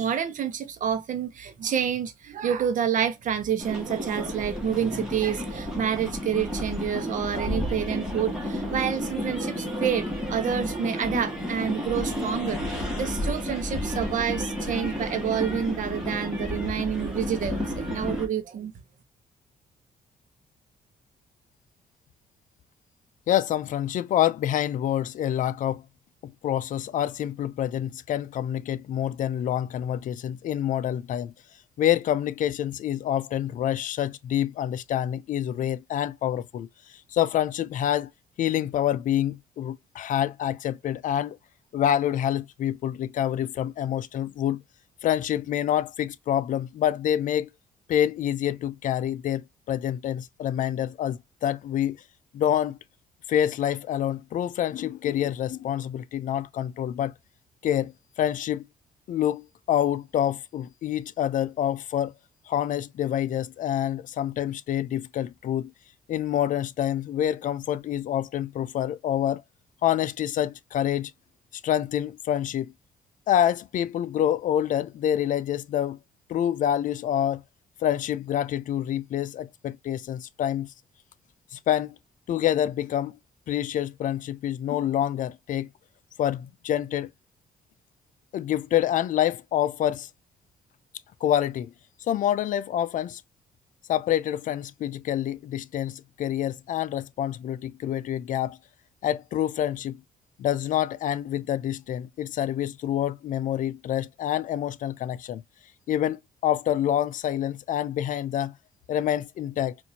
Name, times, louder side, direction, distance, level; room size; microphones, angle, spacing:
voice 1, 0.0-18.7, right 8 dB, 60° right, 0.9 m, -28 dB
sound 1, 3.6-18.3, left 1 dB, 5° right, 1.6 m, -31 dB
voice 2, 23.3-25.8 26.2-31.3 31.8-36.7 37.1-38.1 38.4-41.4 41.7-44.6 45.0-47.5 47.9-52.0 52.3-52.8 53.3-57.1 57.6-58.7 59.1-62.1 62.5-65.7 66.1-69.4 69.8-71.1 71.6-72.7 73.3-76.0 76.3-77.4 77.8-80.7 81.5-82.0 82.3-83.1 83.5-85.7 86.2-87.1 88.3-90.1 91.2-91.7 92.1-93.2 93.9-98.6 99.0-100.0 100.4-105.4 105.9-108.5 108.9-109.7, left 11 dB, 60° left, 0.5 m, -27 dB
4.1 x 2.6 x 2.7 m
cardioid pair, 110°, 15 cm